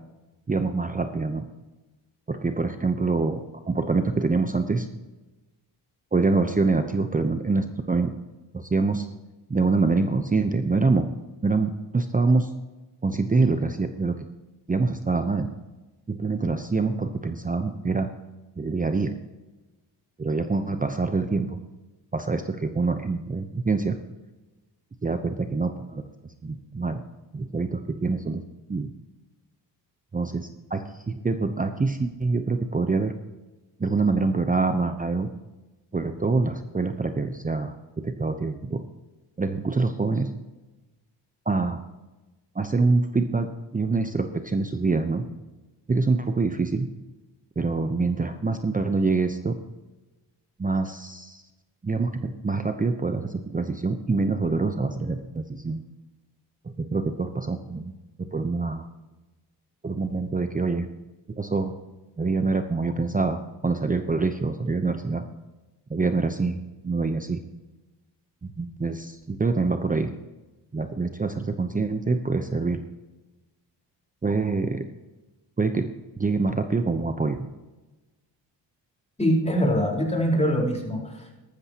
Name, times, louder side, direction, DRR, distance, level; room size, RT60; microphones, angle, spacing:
voice 1, 0.5-1.5 2.3-4.9 6.1-8.1 8.5-9.1 9.5-11.0 11.4-12.5 13.0-14.2 14.7-15.5 16.1-18.1 18.6-19.1 20.2-21.6 22.1-24.0 25.0-26.0 26.4-27.0 27.3-28.4 28.7-28.9 30.1-33.1 33.8-35.3 35.9-38.8 39.4-40.3 41.5-41.8 42.5-45.2 45.9-46.9 47.6-49.5 50.6-51.4 51.8-55.8 56.8-58.0 58.3-58.9 59.8-60.9 61.4-61.8 62.2-65.2 65.9-67.4 68.4-70.1 70.7-72.8 74.2-74.9 75.6-75.9 76.2-77.5, right 3 dB, 20° right, 8 dB, 0.8 m, -25 dB
voice 2, 79.2-81.4, equal, 15° left, -1 dB, 4.3 m, -24 dB
14.0 x 13.0 x 3.0 m, 1.1 s
cardioid pair, 75°, 44 cm